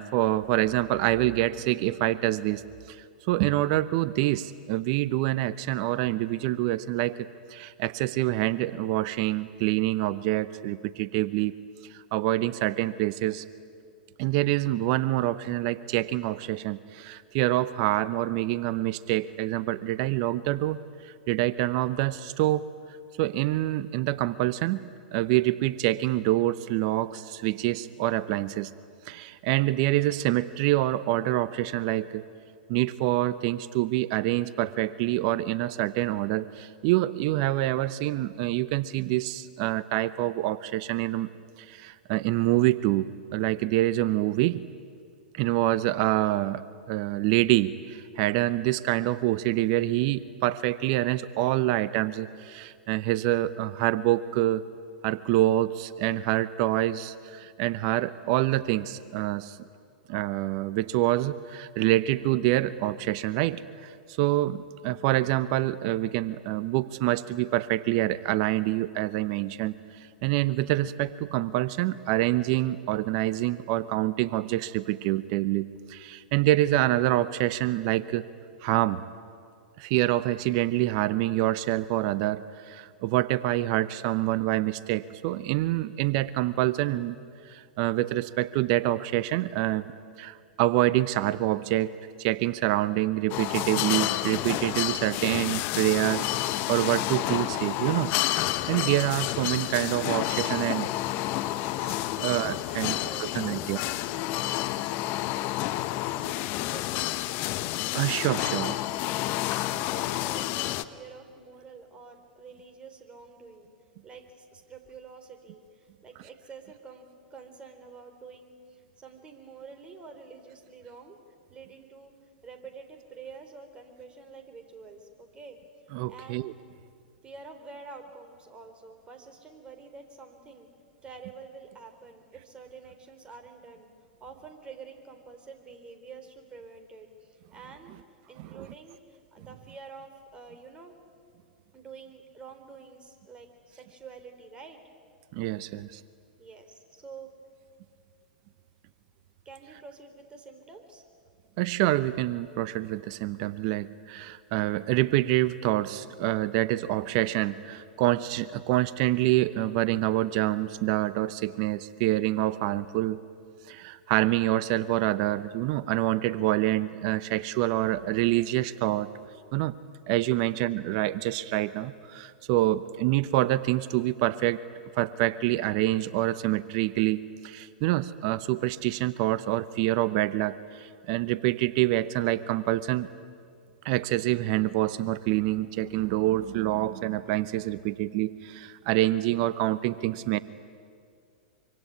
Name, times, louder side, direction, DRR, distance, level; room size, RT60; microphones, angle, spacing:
voice 1, 0.0-2.6 2.9-11.5 11.9-13.4 14.2-20.8 21.0-22.7 23.2-24.8 25.1-28.7 29.0-32.2 32.7-41.3 41.6-44.6 45.3-54.6 55.0-59.6 60.1-78.2 78.6-79.0 79.8-87.2 87.4-89.9 90.2-91.9 92.2-100.9 102.2-103.8 107.9-108.8 125.9-126.5 138.4-138.5 145.3-146.0 151.6-163.2 163.7-169.1 169.5-169.7 170.1-174.6 174.9-183.1 183.8-190.4, right 16 dB, 50° right, 15 dB, 0.8 m, -26 dB
sound 1, 93.3-110.8, left 15 dB, 45° left, 1.1 m, -30 dB
voice 2, 101.4-102.3 102.7-104.6 106.0-107.5 109.2-113.7 114.0-121.2 121.5-122.1 122.4-125.6 126.1-126.5 127.2-130.7 131.0-133.9 134.2-138.0 138.3-141.0 141.7-144.8 146.4-147.3 149.5-151.0 170.4-170.5, right 4 dB, 20° right, 5 dB, 4.0 m, -48 dB
25.5 x 24.5 x 9.6 m, 2.2 s
hypercardioid pair, 105°, 5 cm